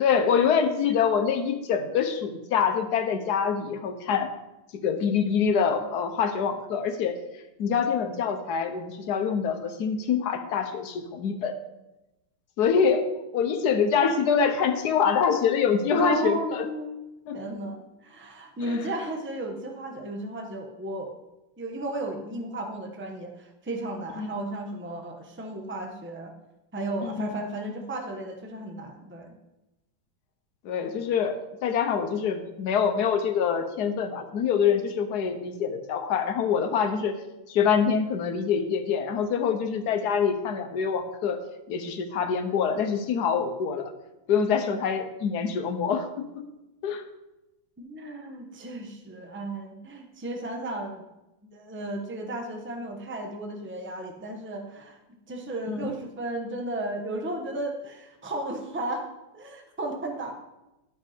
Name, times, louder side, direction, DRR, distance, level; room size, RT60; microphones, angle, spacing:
voice 1, 0.0-4.3 4.8-7.2 7.6-11.5 12.6-13.1 13.3-16.7 17.3-17.4 24.2-24.3 27.0-27.3 30.6-37.2 37.5-41.4 41.7-43.9 44.3-46.4 46.8-47.1 55.7-55.9, left 6 dB, 60° left, 8 dB, 1.2 m, -25 dB
voice 2, 15.9-17.0 17.3-21.1 21.6-26.3 26.7-29.3 47.8-51.1 51.5-55.0 55.3-59.1 59.3-60.3, right 1 dB, 15° right, 3 dB, 0.4 m, -34 dB
12.0 x 5.9 x 4.3 m, 0.97 s
omnidirectional pair, 2.2 m